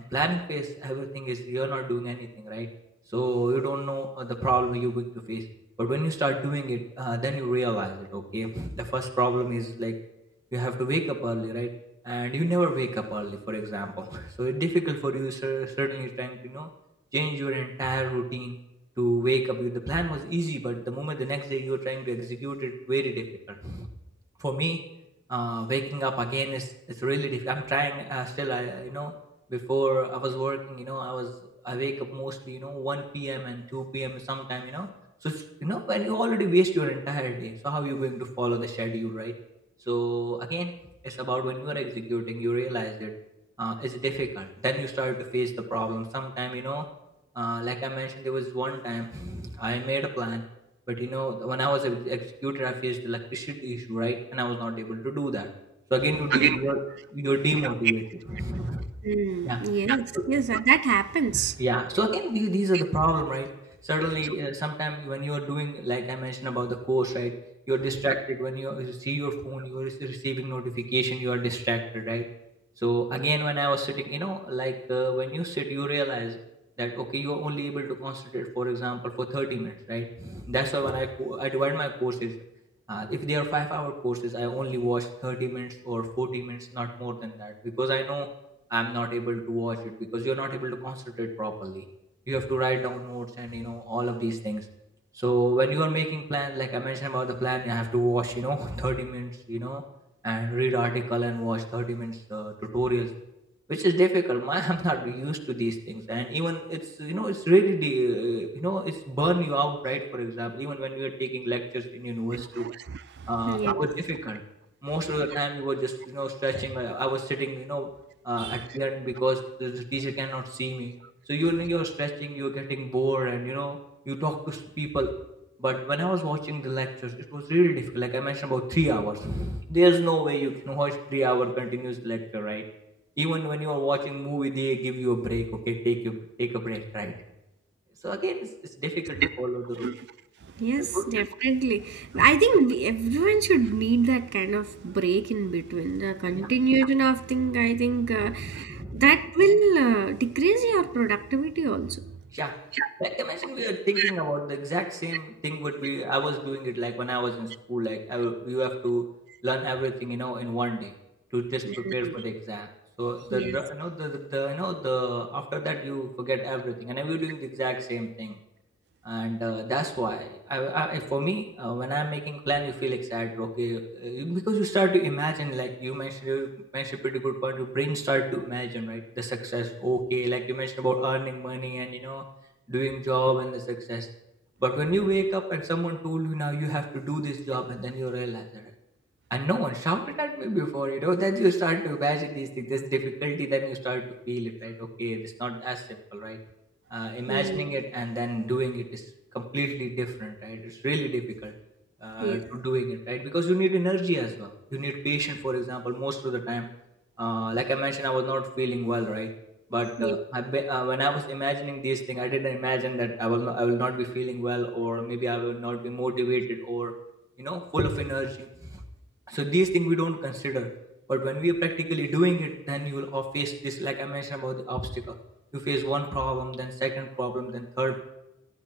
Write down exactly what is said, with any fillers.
Planning phase, everything is, you're not doing anything, right? So you don't know uh, the problem you're going to face. But when you start doing it, uh, then you realize it. Okay, the first problem is like you have to wake up early, right? And you never wake up early, for example. So it's difficult for you, cer- certainly trying to, you know, change your entire routine to wake up. The plan was easy, but the moment the next day you're trying to execute it, very difficult. For me, uh, waking up again is, is really difficult. I'm trying uh, still. I you know before I was working, you know, I was I wake up mostly, you know, one p m and two p m sometime, you know. So it's, you know, when you already waste your entire day, so how are you going to follow the schedule, right? So again, it's about when you are executing, you realize that uh, it's difficult. Then you start to face the problem. Sometime, you know, uh, like I mentioned, there was one time I made a plan, but you know, when I was ex- executed, I faced the electricity issue, right? And I was not able to do that. So again, you de- you're, you're demotivated. Mm, Yeah. yes, yes, that that happens. Yeah. So again, the- these are the problem, right? Certainly, uh, sometimes when you are doing, like I mentioned about the course, right? You're distracted when you you see your phone, you are receiving notification, you are distracted, right? So again, when I was sitting, you know, like uh, when you sit, you realize that okay, you're only able to concentrate, for example, for thirty minutes, right? That's why when I co- I divide my courses. Uh, if they are five-hour courses, I only watch thirty minutes or forty minutes, not more than that, because I know I'm not able to watch it because you're not able to concentrate properly. You have to write down notes and you know all of these things. So when you are making plan, like I mentioned about the plan, you have to watch you know thirty minutes, you know, and read article and watch thirty minutes uh, tutorials, which is difficult. My I'm not used to these things, and even it's you know it's really de- uh, you know it's burn you out, right? For example, even when we are taking lectures in university, uh, it was Yes. difficult. Most of the time, we were just you know stretching. I, I was sitting, you know, uh, at the end because the, the teacher cannot see me. So you're you're stretching, you're getting bored, and you know you talk to s- people. But when I was watching the lectures, it was really difficult. Like I mentioned about three hours. There's no way you can watch three hour continuous lecture, right? Even when you are watching movie, they give you a break. Okay, take you take a break, right? So again, it's, it's difficult to follow the routine. The Yes, good- definitely. I think we, everyone should need that kind of break in between. The Yeah. continuation of thing, I think uh, that will uh, decrease your productivity also. Yeah, like I mentioned, we are thinking about the exact same thing. What we I was doing it like when I was in school. Like I, will- you have to learn everything, you know, in one day to just prepare for the exam. So the dr- Yes. you know the, the, the you know the after that you forget everything, and we're doing the exact same thing. And uh, that's why I, I for me uh, when I'm making plan, you feel excited. Okay, uh, you- because you start to imagine, like you mentioned, you mentioned pretty good point. Your brain start to imagine, right, the success. Okay, like you mentioned about earning money and you know doing job and the success. But when you wake up and someone told you now you have to do this job, and then you realize that and no one shouted at me before, you know, then you start to imagine these things, this difficulty, then you start to feel it, right? Okay, it's not as simple, right? Uh, imagining it and then doing it is completely different, right? It's really difficult uh, Yes. to doing it, right? Because you need energy as well. You need patience, for example, most of the time. Uh, like I mentioned, I was not feeling well, right? But uh, Yes. I, be- uh, when I was imagining these things, I didn't imagine that I will not, I will not be feeling well, or maybe I will not be motivated, or you know, full of energy. So these things we don't consider, but when we are practically doing it, then you will all face this, like I mentioned about the obstacle. You face one problem, then second problem, then third,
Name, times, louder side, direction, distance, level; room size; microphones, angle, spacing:
voice 1, 0.0-2.7 3.1-5.4 5.8-9.9 10.5-11.7 12.0-16.7 17.1-18.6 19.0-23.9 24.4-24.8 25.3-26.7 27.0-29.1 29.5-31.3 31.6-34.9 35.2-39.3 39.9-40.7 41.0-43.1 43.6-46.8 47.3-50.4 50.9-55.5 55.9-56.8 57.1-58.0 58.3-58.8 59.4-59.8 60.1-60.2 61.3-63.5 63.8-67.3 67.7-72.2 72.8-76.4 76.8-82.3 82.9-88.3 88.7-91.8 92.3-94.7 95.1-99.8 100.2-103.1 103.7-112.6 113.3-114.4 114.8-117.9 118.2-120.9 121.3-123.8 124.0-125.1 125.6-132.6 133.2-137.1 138.0-138.5 138.8-139.9 140.8-141.0 142.1-142.2 146.3-146.5 148.2-149.0 152.3-152.5 153.0-159.0 159.4-160.9 161.3-162.7 163.0-168.4 169.0-182.2 182.7-184.1 184.6-188.7 189.3-196.4 196.9-199.0 199.3-201.5 202.0-206.7 207.2-209.3 209.7-216.9 217.4-218.8 219.3-220.7 221.1-225.1 225.5-228.0, right 1 dB, 15° right, 1.5 m, -29 dB
voice 2, 59.0-61.6 62.7-62.8 112.3-113.8 118.4-118.6 139.8-139.9 140.6-152.1 152.7-152.9 154.0-154.1 161.6-162.2 163.3-163.6 197.3-197.7 202.2-202.4 210.0-210.2, right 6 dB, 60° right, 0.4 m, -24 dB
29.5 x 11.5 x 3.0 m
head